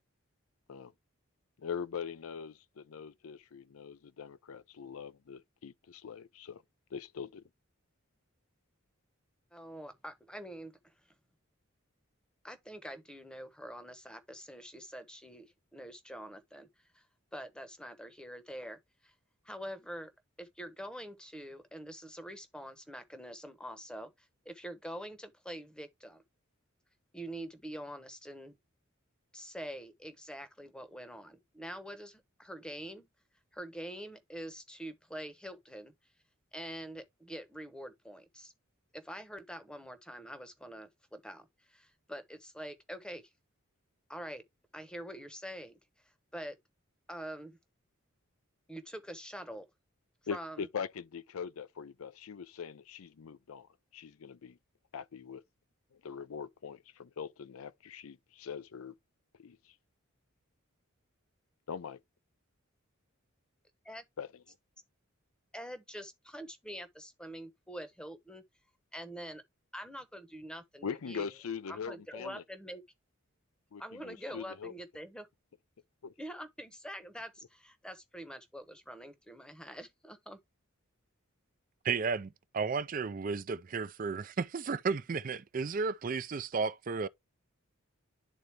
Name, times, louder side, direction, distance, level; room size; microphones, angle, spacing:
voice 1, 1.6-6.6 6.9-7.4 50.3-54.6 54.9-55.4 56.0-58.9 59.4-59.7 61.7-62.0 64.2-64.3 70.8-72.4 73.7-74.7 76.0-76.1, left 6 dB, 80° left, 0.5 m, -42 dB
voice 2, 9.5-10.9 12.4-16.7 16.9-17.0 17.3-19.1 19.4-20.1 20.4-26.2 27.1-28.6 29.3-33.1 33.5-35.9 36.5-38.5 38.9-43.3 44.1-44.4 44.7-45.8 46.0-46.6 47.1-47.6 48.7-49.7 50.3-50.7 63.8-64.0 65.5-68.4 68.9-69.4 69.7-71.3 71.7-72.8 73.8-75.3 76.2-80.4, equal, 5° left, 0.9 m, -45 dB
voice 3, 81.8-87.1, right 5 dB, 40° right, 0.4 m, -33 dB
11.0 x 3.9 x 3.3 m
head